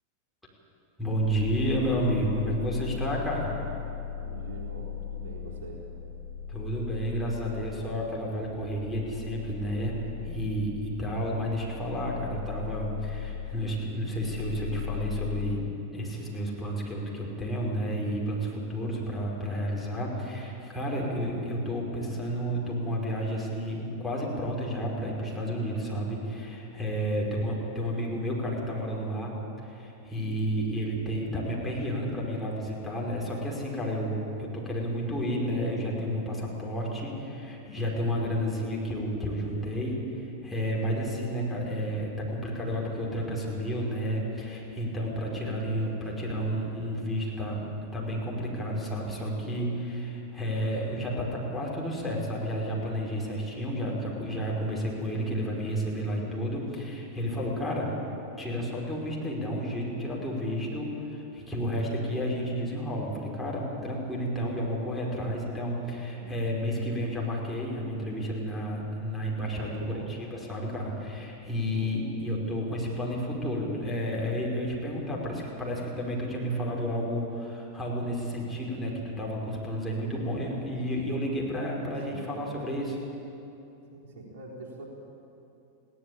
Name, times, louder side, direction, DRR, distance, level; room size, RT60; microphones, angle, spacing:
voice 1, 1.0-3.5 6.5-15.6 15.9-29.3 29.6-47.7 47.9-57.9 58.4-83.0, equal, 5° left, -4 dB, 5.1 m, -31 dB
sound 1, 1.2-15.6, left 8 dB, 85° right, 1.0 m, -38 dB
voice 2, 4.2-5.8 27.1-27.5 38.1-38.4 45.2-46.4 57.3-57.5 66.1-66.4 69.5-70.2 71.7-71.9 75.1-75.3 81.7-82.3 83.9-84.9, right 3 dB, 55° right, -1 dB, 3.8 m, -44 dB
21.5 x 17.0 x 8.7 m, 2.8 s
figure-of-eight pair, 90°, 0 cm